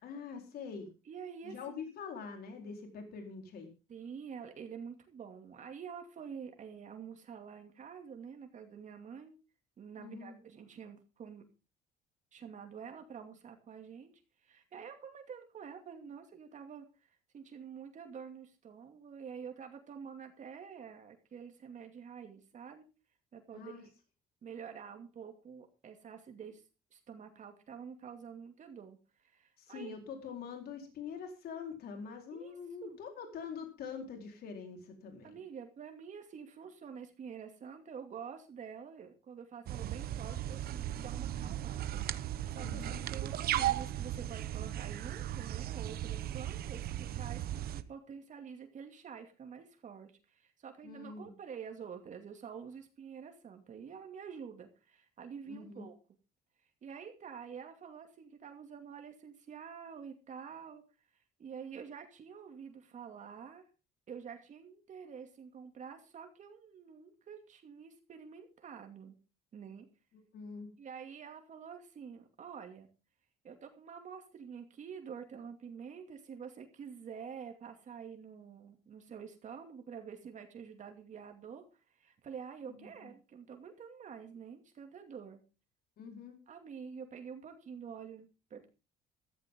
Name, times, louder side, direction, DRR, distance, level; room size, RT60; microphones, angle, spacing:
voice 1, 0.0-0.9 1.4-3.7 10.0-10.4 23.5-23.8 29.6-35.4 42.5-43.0 50.8-51.3 55.5-55.9 70.1-70.7 86.0-86.4, left 6 dB, 65° left, 4 dB, 4.2 m, -44 dB
voice 2, 1.0-1.8 3.9-9.3 9.8-11.4 12.3-14.1 14.4-22.8 23.3-23.9 24.4-26.6 26.9-29.9 32.3-32.6 32.8-33.0 35.2-56.0 56.6-60.8 61.1-63.7 64.1-69.2 69.5-69.9 70.8-72.9 73.4-85.4 86.5-88.7, right 7 dB, 45° right, 5 dB, 2.5 m, -48 dB
sound 1, 39.7-47.8, right 12 dB, 65° right, 1.1 m, -36 dB
15.0 x 14.0 x 3.8 m, 0.31 s
cardioid pair, 110°, 17 cm